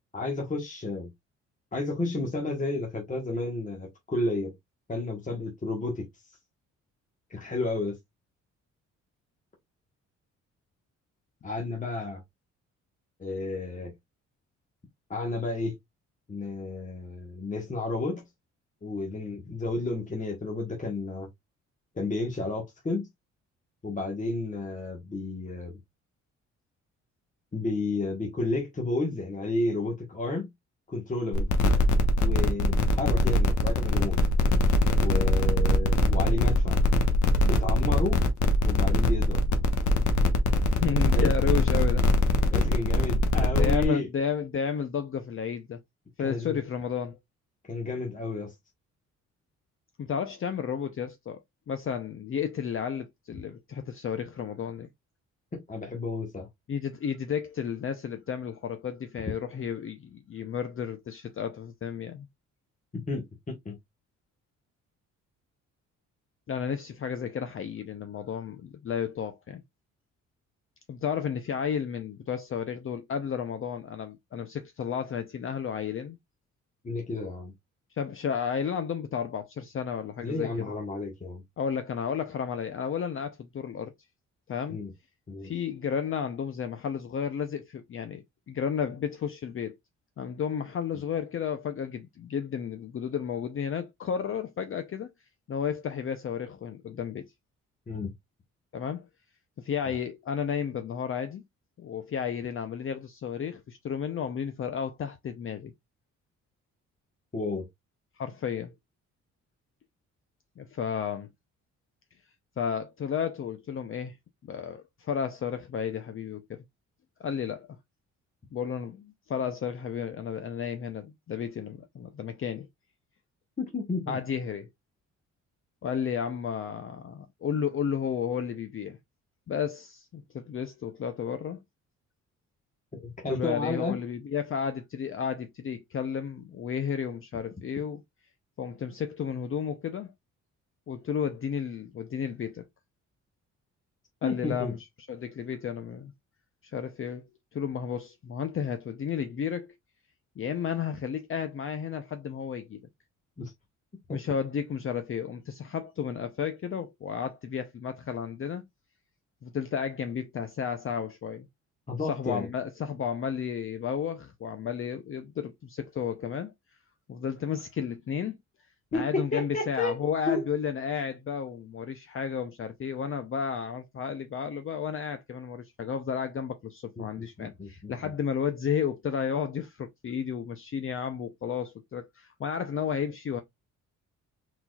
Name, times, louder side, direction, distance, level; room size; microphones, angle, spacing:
voice 1, 0.1-1.1 1.7-4.5 4.9-6.0 7.3-7.9 11.4-12.2 13.2-13.9 15.1-15.7 16.3-18.2 18.8-21.3 22.0-23.1 23.8-25.7 27.5-30.5 30.9-31.5 32.2-34.2 35.0-36.8 37.4-38.2 38.6-39.4 41.1-41.3 42.5-44.1 46.2-46.6 47.7-48.5 55.5-56.5 63.1-63.8 76.8-77.5 80.2-81.4 84.7-84.9 85.3-85.5 97.9-98.1 107.3-107.7 123.6-124.2 132.9-134.0 144.2-144.7 153.4-153.5 161.9-162.5 168.9-170.0 170.3-170.4 177.0-177.1 177.4-177.9, left 3 dB, 25° left, 1.3 m, -31 dB
sound 1, 31.3-43.8, left 1 dB, 75° left, 1.1 m, -23 dB
voice 2, 40.7-42.1 43.4-45.8 46.2-47.2 50.0-51.4 51.7-54.9 56.7-62.3 66.5-69.6 70.9-76.2 78.0-80.5 81.6-83.9 84.5-84.8 85.4-89.7 90.2-95.1 95.5-97.3 98.7-99.0 99.6-101.4 101.8-105.7 108.2-108.7 110.6-111.3 112.6-114.2 114.4-116.6 117.2-117.7 118.5-122.7 124.1-124.7 125.8-129.0 129.5-131.6 133.3-138.0 138.6-140.1 140.9-142.7 144.2-144.8 145.1-146.1 146.6-147.2 147.5-149.7 150.4-152.8 154.1-158.6 159.4-161.5 162.0-166.5 167.1-168.4 168.9-183.4, left 7 dB, 45° left, 0.6 m, -32 dB
4.3 x 4.0 x 2.3 m
cardioid pair, 90°, 30 cm